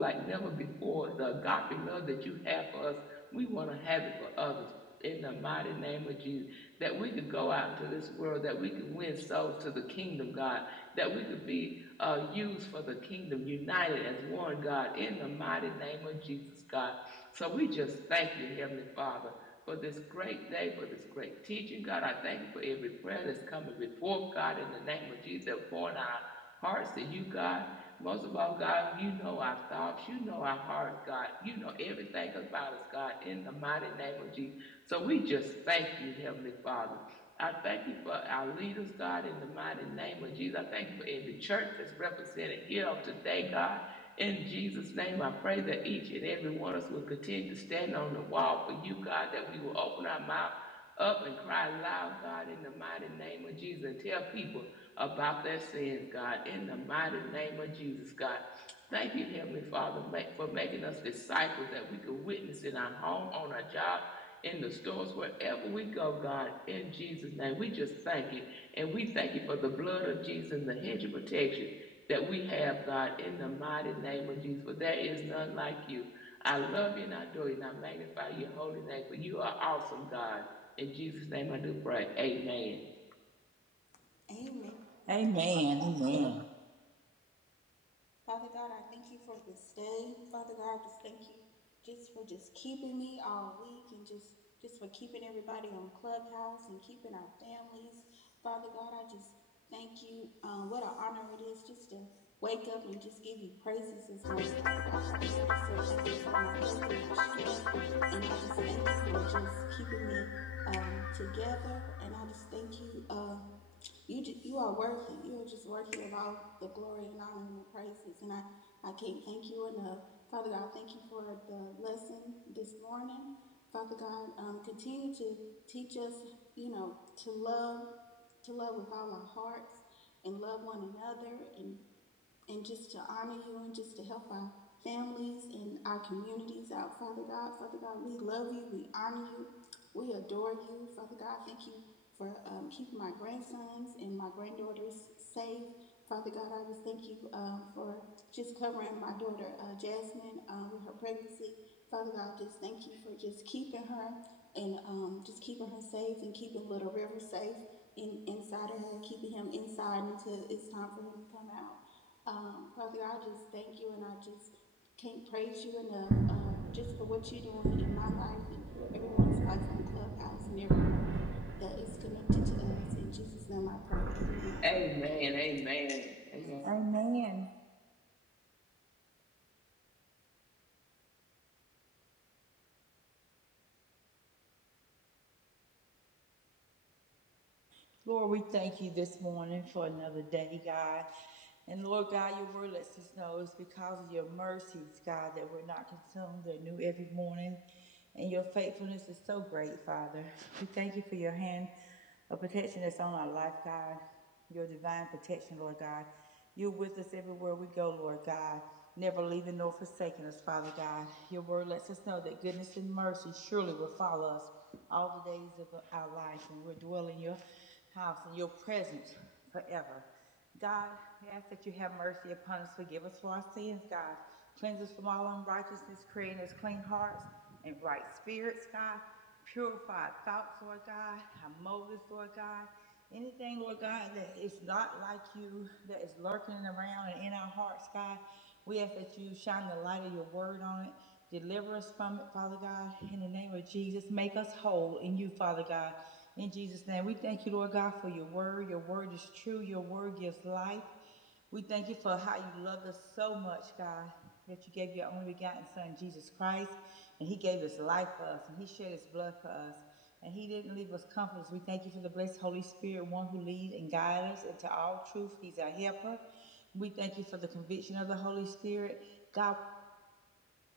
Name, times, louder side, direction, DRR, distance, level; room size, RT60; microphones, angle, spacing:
voice 1, 0.0-4.7 5.0-19.3 19.7-71.7 72.1-80.4 80.8-82.8 174.6-176.0 176.3-176.6, left 1 dB, 5° left, -2 dB, 1.2 m, -37 dB
voice 2, 84.3-84.8 85.0-85.3 88.3-89.4 89.8-91.4 91.8-94.3 94.6-99.2 99.7-102.1 102.4-113.5 113.8-118.4 118.8-120.0 120.3-123.3 123.7-125.4 125.7-127.9 128.4-129.6 129.9-131.8 132.5-134.5 134.8-139.5 139.7-141.8 142.2-145.1 145.3-148.0 148.3-164.4 165.0-168.6 168.9-171.2 171.6-174.7 175.9-176.1, left 2 dB, 35° left, 5 dB, 0.7 m, -43 dB
voice 3, 85.1-86.4 176.6-177.5 187.7-204.0 204.5-206.0 206.6-208.6 209.0-214.4 214.7-220.0 220.6-224.2 224.6-227.2 227.6-229.0 229.5-232.7 233.1-240.9 241.3-251.2 251.5-254.1 254.5-259.7 260.2-269.5, right 3 dB, 40° right, 8 dB, 0.4 m, -39 dB
sound 1, 104.2-113.4, left 8 dB, 85° left, 0.3 m, -36 dB
sound 2, 166.1-175.4, right 2 dB, 75° right, 0.7 m, -35 dB
17.0 x 13.5 x 3.0 m, 1.4 s
head